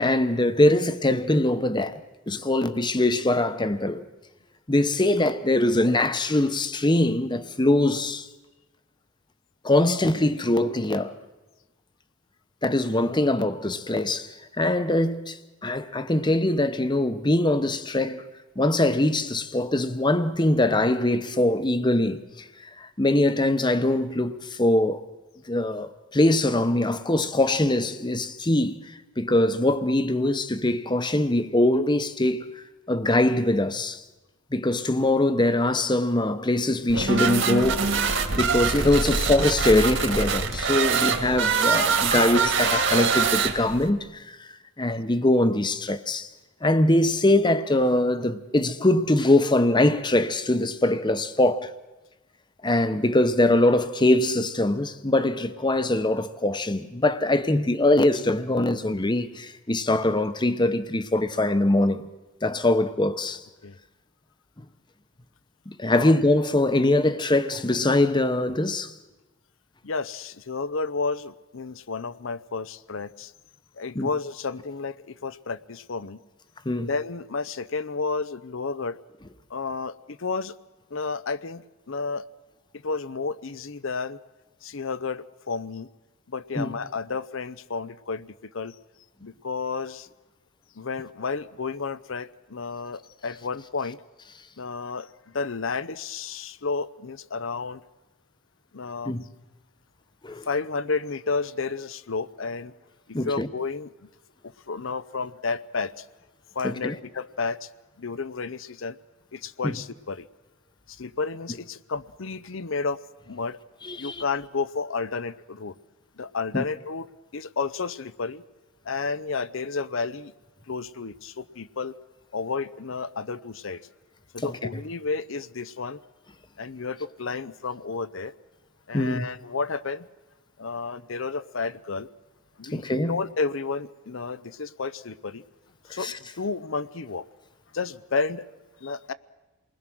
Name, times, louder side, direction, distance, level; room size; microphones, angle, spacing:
voice 1, 0.0-2.0 2.3-4.0 4.7-8.3 9.6-11.1 12.6-15.4 15.6-18.3 18.6-22.4 22.8-25.0 25.5-32.5 32.9-34.0 34.5-44.5 44.8-46.3 46.6-51.7 52.6-62.0 62.4-63.4 65.7-68.9 73.9-74.1 76.6-76.9 86.5-86.7 99.0-99.2 100.2-100.5 103.1-103.5 106.6-107.0 109.6-109.7 113.8-114.2 116.5-116.6 124.4-124.5 128.9-129.3 132.7-133.2 135.9-136.2, left 1 dB, 20° left, 0.9 m, -23 dB
sound 1, 36.9-43.9, right 5 dB, 55° right, 2.2 m, -24 dB
voice 2, 69.8-73.3 73.8-76.2 76.8-79.0 79.5-80.5 80.9-82.2 82.8-84.2 84.6-85.9 86.3-88.8 89.2-90.1 90.7-94.0 94.6-95.1 95.3-97.8 98.7-99.2 100.4-102.7 103.2-104.1 104.7-106.1 106.5-107.7 108.0-109.0 109.3-110.3 110.9-113.0 113.3-113.6 114.0-115.8 116.2-118.4 118.8-120.3 120.7-121.9 122.3-123.8 124.3-126.0 126.6-128.3 128.9-130.1 130.6-132.1 132.6-135.4 135.9-137.2 137.7-138.5 138.8-139.1, left 4 dB, 65° left, 0.7 m, -31 dB
29.0 x 20.5 x 6.2 m
head